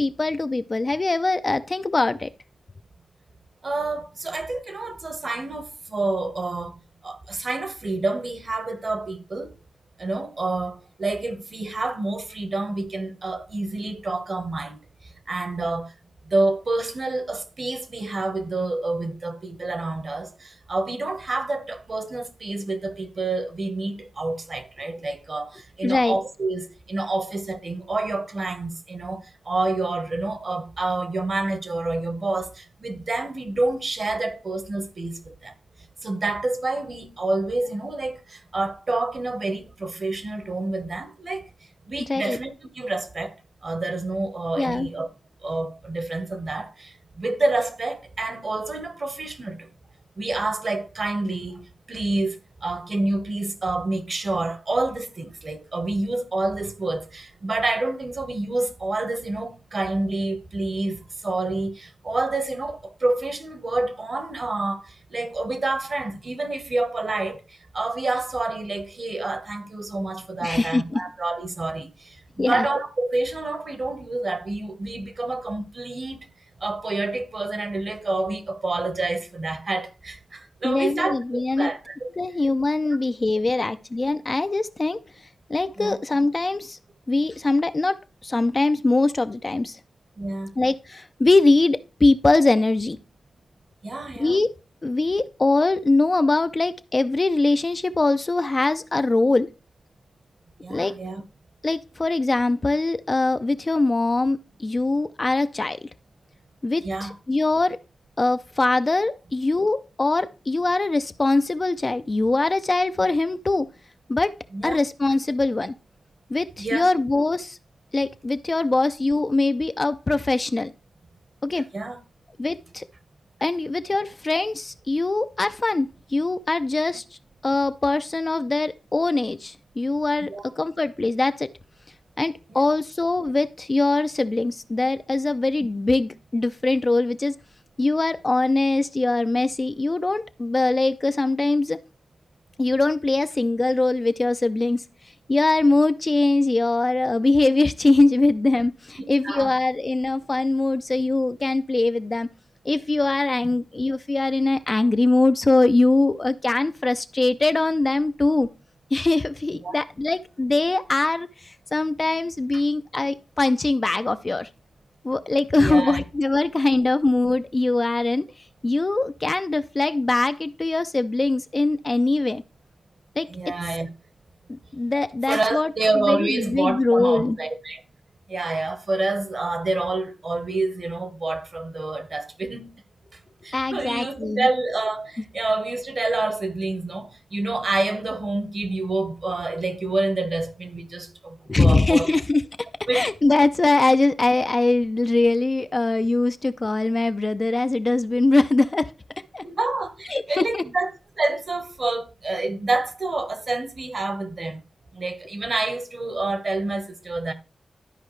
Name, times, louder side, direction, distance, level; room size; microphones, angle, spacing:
voice 1, 0.0-2.3 25.8-26.2 42.1-42.4 44.6-44.9 70.4-71.0 72.4-72.7 80.6-81.7 82.2-85.0 85.5-86.8 87.1-88.0 88.2-89.8 90.6-93.0 94.2-94.5 94.8-99.5 100.7-100.9 101.6-105.9 106.6-107.8 108.2-113.7 114.1-114.3 114.6-115.7 116.3-117.6 117.9-120.7 121.4-121.6 122.4-122.8 123.4-127.0 127.4-130.3 130.6-131.5 132.2-137.3 137.8-141.8 142.6-144.8 145.3-152.3 152.6-158.5 158.9-164.5 165.0-168.2 168.6-172.4 173.2-173.3 174.5-177.4 183.5-184.5 191.5-192.4 192.9-198.9 199.3-199.4 200.1-200.6, left 2 dB, 35° left, 0.5 m, -22 dB
voice 2, 3.6-9.5 10.0-14.8 15.3-15.9 16.3-35.5 36.0-41.5 41.9-43.3 43.6-45.1 45.4-49.7 50.2-76.3 76.6-82.1 85.8-85.9 90.2-90.5 93.8-94.4 100.6-101.2 106.8-107.1 114.5-114.8 116.6-116.9 121.7-122.0 130.3-130.5 149.2-149.5 159.6-159.8 165.6-166.0 173.3-173.9 175.3-177.8 178.3-182.7 183.1-192.1 192.9-193.0 199.4-200.9 201.2-204.6 204.9-207.3, right 2 dB, 50° right, 1.1 m, -28 dB
12.5 x 4.7 x 3.2 m
wide cardioid pair, 80°, 0 cm